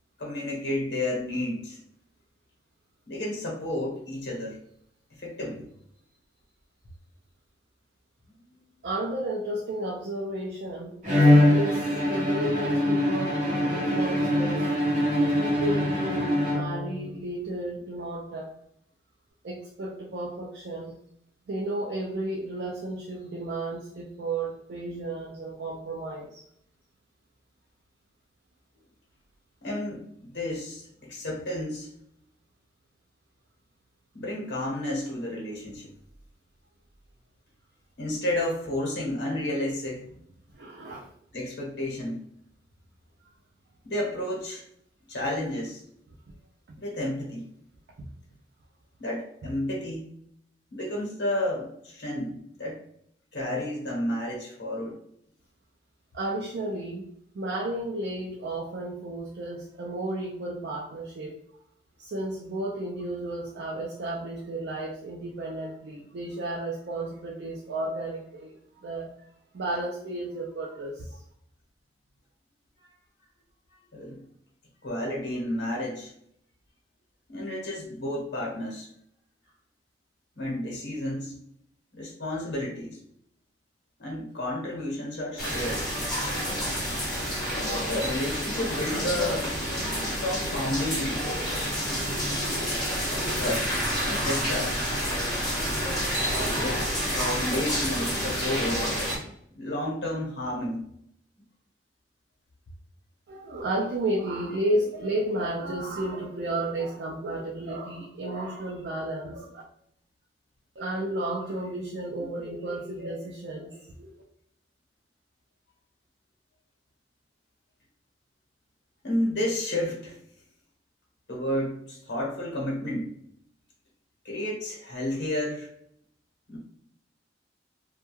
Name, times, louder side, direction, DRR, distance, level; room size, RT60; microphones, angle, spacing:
voice 1, 0.2-1.8 3.1-4.6 5.2-5.7 29.6-31.9 34.1-35.9 38.0-40.1 41.3-42.2 43.8-44.6 45.1-45.8 46.8-47.5 49.0-50.1 50.7-52.8 53.3-55.0 73.9-74.2 74.8-76.1 77.3-78.9 80.4-81.4 81.9-83.0 84.0-85.8 87.9-89.6 90.0-91.3 93.1-94.8 96.6-98.9 99.5-100.9 119.0-120.2 121.3-123.1 124.2-125.7 126.5-126.6, left 1 dB, 75° left, -2 dB, 0.8 m, -31 dB
voice 2, 8.8-11.0 11.5-14.7 15.4-18.5 19.4-21.0 21.5-26.4 40.5-41.1 48.0-48.1 56.1-57.1 57.3-61.4 62.0-69.1 69.5-71.2 103.3-109.6 110.8-114.1, right 1 dB, 70° right, -2 dB, 0.4 m, -33 dB
Bowed string instrument, 11.0-17.1, left 1 dB, 45° right, 1.0 m, -23 dB
sound 1, 85.4-99.2, equal, ahead, 1.2 m, -29 dB
2.3 x 2.2 x 3.0 m, 0.69 s
head